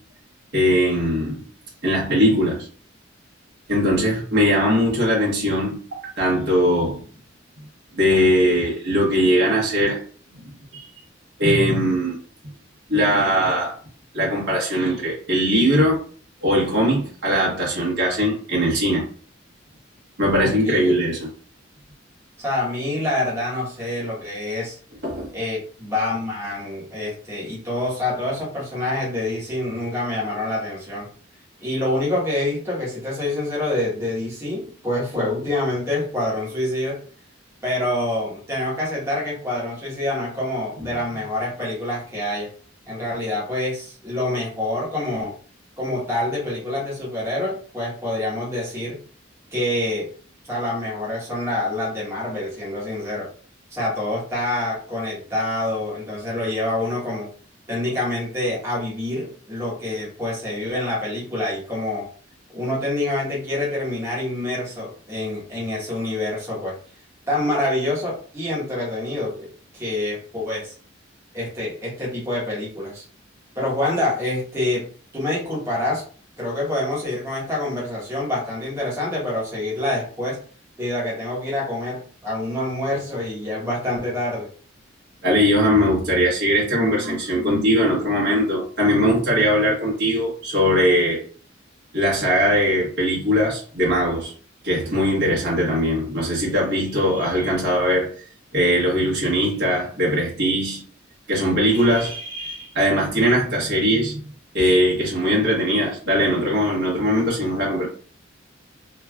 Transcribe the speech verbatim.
en, en las películas. Entonces me llama mucho la atención tanto de lo que llegan a ser eh, la, la comparación entre el libro o el cómic a la adaptación que hacen en el cine. Me parece increíble eso. O sea, a mí la verdad no sé lo que es eh, Batman este, y todos, o sea, todos esos personajes de D C nunca me llamaron la atención. Y lo único que he visto, que si te soy sincero, de, de D C, pues fue últimamente Escuadrón Suicida. Pero tenemos que aceptar que Escuadrón Suicida no es como de las mejores películas que hay. En realidad, pues, lo mejor como, como tal de películas de superhéroes, pues podríamos decir que, o sea, las mejores son la, las de Marvel, siendo sincero. O sea, todo está conectado, entonces lo lleva a uno como técnicamente a vivir lo que pues se vive en la película, y como uno técnicamente quiere terminar inmerso en, en ese universo pues tan maravilloso y entretenido que es pues este, este tipo de películas. Pero Juanda, este, tú me disculparás, creo que podemos seguir con esta conversación bastante interesante, pero seguirla después, debido a que tengo que ir a comer a un almuerzo y ya es bastante tarde. Dale, Johan, me gustaría seguir esta conversación contigo en otro momento. También me gustaría hablar contigo sobre la saga de películas de magos, que es muy interesante también. No sé si te has visto, has alcanzado a ver eh, Los Ilusionistas, The Prestige, que son películas, además tienen hasta series eh, que son muy entretenidas. Dale, en otro, en otro momento seguimos la conversación.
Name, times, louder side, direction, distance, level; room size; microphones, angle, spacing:
voice 1, 0.5-1.4 1.8-2.7 3.7-7.0 7.9-10.0 10.7-10.9 11.4-12.2 12.9-13.7 14.1-16.0 16.4-19.0 20.2-21.3 25.0-25.3 40.8-40.9 85.2-91.2 91.9-94.3 94.6-98.1 98.5-100.8 101.3-104.2 104.5-107.9, equal, 60° right, 1.1 m, -20 dB
voice 2, 20.4-20.9 22.4-24.8 25.3-31.1 31.6-37.0 37.6-42.5 42.9-45.3 45.8-49.0 49.5-50.1 50.5-53.3 53.7-57.3 57.7-62.1 62.5-66.7 67.3-69.5 69.7-70.7 71.3-73.0 73.5-74.9 75.1-76.0 76.4-80.4 80.8-84.5, left 1 dB, 15° right, 1.0 m, -26 dB
3.1 x 2.3 x 2.2 m
head